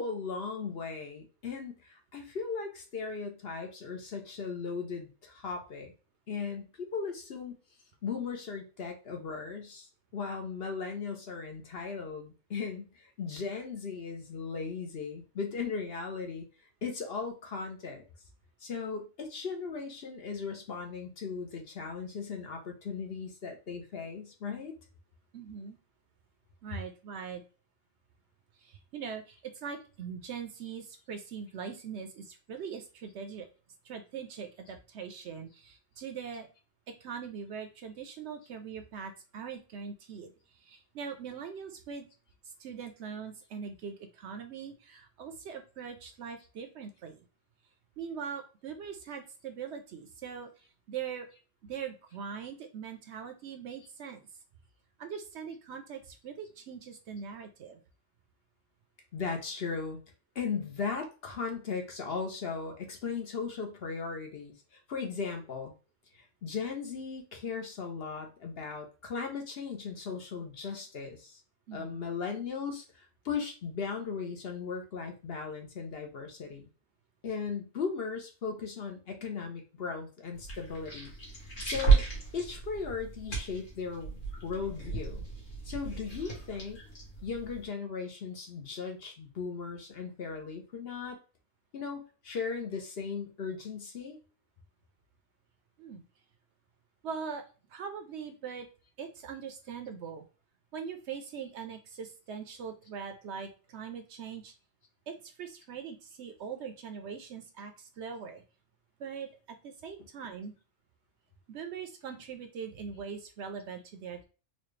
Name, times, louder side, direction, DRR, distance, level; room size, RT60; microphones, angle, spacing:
voice 1, 0.0-5.9 6.3-7.6 8.0-16.4 16.8-18.0 18.6-24.7 26.7-26.8 59.1-60.0 60.3-65.7 66.1-71.4 71.7-76.7 77.2-81.1 81.6-82.0 82.3-84.2 84.4-85.3 85.6-86.8 87.2-91.2 91.7-94.2 110.0-110.1, left 5 dB, 55° left, 3 dB, 0.9 m, -37 dB
voice 2, 25.3-25.8 26.6-27.4 28.6-33.5 33.8-36.5 37.0-42.1 42.4-47.2 48.0-50.5 50.9-51.3 51.6-54.3 55.0-57.8 71.7-72.0 95.8-96.0 97.0-97.4 97.7-98.7 99.0-100.2 100.7-104.5 105.1-108.4 109.0-109.3 109.6-110.5 111.5-114.2, right 6 dB, 65° right, 7 dB, 0.8 m, -41 dB
sound 1, 80.3-87.7, right 4 dB, 70° left, 1.9 m, -32 dB
4.2 x 2.3 x 3.2 m, 0.34 s
omnidirectional pair, 1.3 m